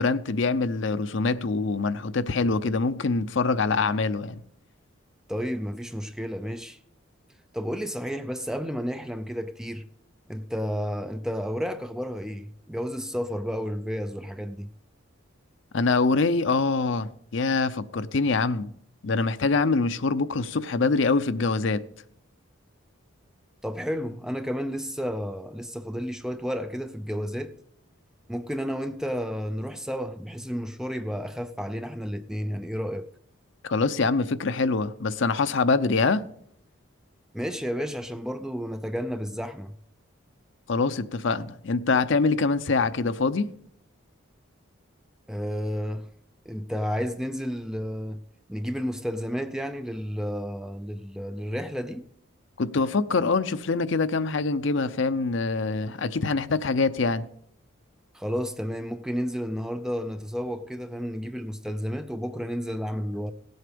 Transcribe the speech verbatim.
برانت بيعمل رسومات ومنحوتات حلوة كده، ممكن نتفرج على أعماله يعني. طيب مفيش مشكلة ماشي. طب قول لي صحيح، بس قبل ما نحلم كده كتير، انت انت اوراقك اخبارها ايه؟ جواز السفر بقى والفيز والحاجات دي. أنا أوراقي آه يا فكرتني يا عم، ده أنا محتاج أعمل مشوار بكرة الصبح بدري أوي في الجوازات. طب حلو، انا كمان لسه لسه فاضل لي شوية ورق كده في الجوازات. ممكن انا وانت نروح سوا بحيث المشوار يبقى اخف علينا احنا الاتنين، يعني ايه رأيك؟ خلاص يا عم، فكرة حلوة، بس أنا هصحى بدري ها. ماشي يا باشا، عشان برضو نتجنب الزحمة. خلاص اتفقنا. أنت هتعمل إيه كمان ساعة كده فاضي؟ اه... انت عايز ننزل آه، نجيب المستلزمات يعني لل... لل... للرحلة دي؟ كنت بفكر اه نشوف لنا كده كام حاجة نجيبها، فاهم؟ آه، أكيد هنحتاج حاجات يعني. خلاص تمام، ممكن ننزل النهاردة نتسوق كده فاهم، نجيب المستلزمات وبكرة ننزل نعمل الورق.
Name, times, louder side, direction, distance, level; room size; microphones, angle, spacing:
voice 1, 0.0-4.4 15.7-18.7 19.0-21.8 33.6-36.2 40.7-43.5 52.6-57.3, left 4 dB, 65° left, 0.6 m, -24 dB
voice 2, 5.3-6.8 7.5-9.8 10.3-14.7 23.6-27.5 28.3-33.1 37.3-39.8 45.3-46.1 46.5-48.2 48.5-52.1 58.1-63.3, equal, 5° right, 0.4 m, -31 dB
17.0 x 8.0 x 5.2 m
head